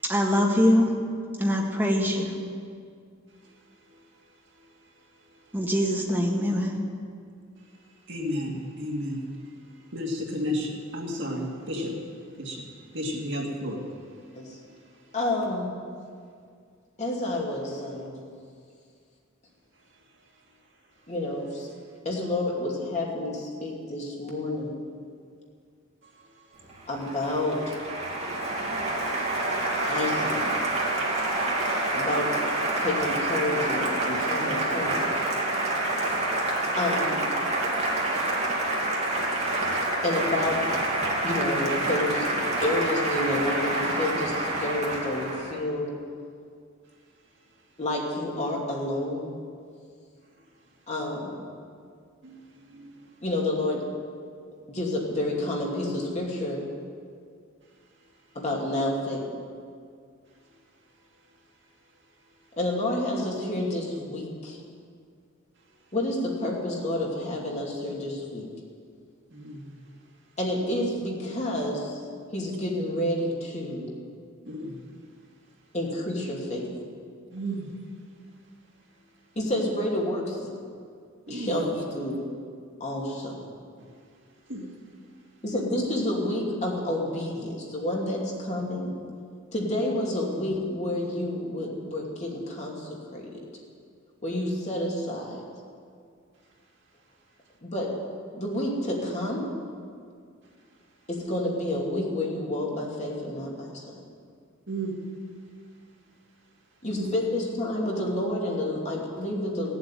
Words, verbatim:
I love you and I praise you. In Jesus' name, amen. Amen. Amen. Minister Kanesha, I'm sorry, Bishop, Bishop, Bishop, you have the floor. Um, as I was, um, you know, as the Lord was having me speak this morning about, um, about taking care of um, and about, you know, those areas where the Lord is together and you feel like you are alone. Um, you know, the Lord gives a very common piece of scripture about now faith. And the Lord has us here this week. What is the purpose, Lord, of having us here this week? And it is because He's getting ready to increase your faith. He says, greater works shall you do also. He said, this is a week of obedience, the one that's coming. Today was a week where you would, were getting consecrated, where you set aside. But the week to come is going to be a week where you walk by faith and not by sight. Mm. You spent this time with the Lord, and the, I believe that the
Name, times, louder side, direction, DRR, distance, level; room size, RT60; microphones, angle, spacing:
voice 1, 0.0-0.9 1.4-2.3 5.5-6.8, left 1 dB, 10° right, -1 dB, 1.9 m, -23 dB
voice 2, 8.1-9.3 9.9-12.0 12.4-12.7 12.9-13.8 26.0-26.8 52.2-52.9 69.3-69.7 74.5-74.8 77.3-77.7 81.3-81.6 84.5-84.7 104.7-105.0 106.9-107.1, equal, 65° right, -1 dB, 2.4 m, -33 dB
voice 3, 15.1-15.7 17.0-18.2 21.1-21.7 22.0-24.8 26.9-27.7 29.9-30.5 31.9-32.4 32.8-35.2 36.7-37.3 40.0-40.8 41.2-46.0 47.8-49.3 50.9-51.5 53.2-53.9 54.7-56.7 58.3-59.3 62.6-64.6 65.9-68.5 70.4-72.0 72.3-74.0 75.7-76.8 79.3-80.5 81.3-82.2 82.8-83.5 85.4-89.0 89.5-93.5 94.2-95.5 97.6-98.0 98.3-99.5 101.1-104.0 106.8-109.7, left 1 dB, 35° left, -2 dB, 2.8 m, -29 dB
Applause, 26.7-45.6, right 2 dB, 35° right, 2.6 m, -27 dB
17.0 x 7.9 x 9.3 m, 2.2 s
head